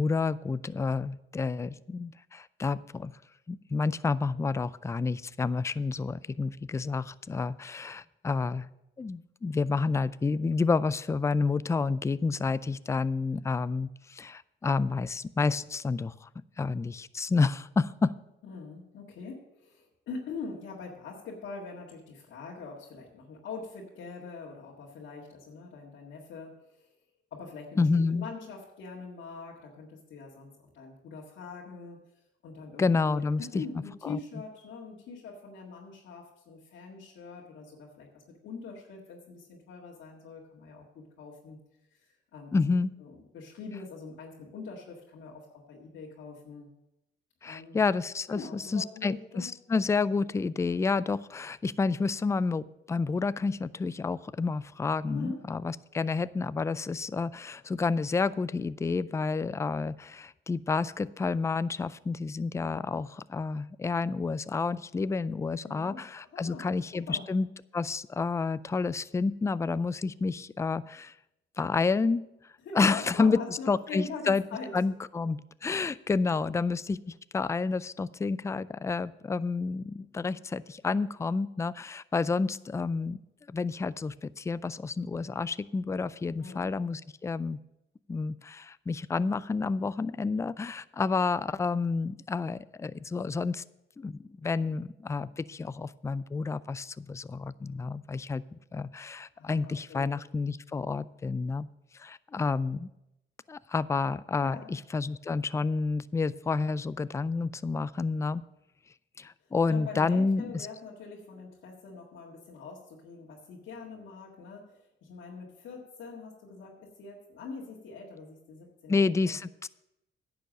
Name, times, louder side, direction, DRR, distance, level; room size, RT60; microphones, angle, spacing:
voice 1, 0.0-3.1 3.5-8.7 9.0-16.3 16.6-18.1 27.8-28.3 32.8-33.6 34.0-34.2 42.5-42.9 47.4-67.5 67.7-71.1 71.6-72.3 72.7-73.4 73.7-74.4 74.7-83.2 83.5-87.6 88.1-93.6 94.0-101.7 102.0-102.9 103.5-108.4 109.2-110.7 118.9-119.7, left 4 dB, 15° left, 17 dB, 0.3 m, -29 dB
voice 2, 18.4-26.9 27.3-32.0 32.4-41.6 41.9-42.6 43.0-46.7 47.5-47.8 48.3-49.5 55.1-55.4 65.7-66.0 66.3-67.3 72.7-74.7 86.4-86.7 99.4-100.1 104.4-104.7 109.7-119.4, left 4 dB, 75° left, -4 dB, 1.8 m, -43 dB
10.0 x 7.0 x 6.4 m, 0.88 s
cardioid pair, 90°, 20 cm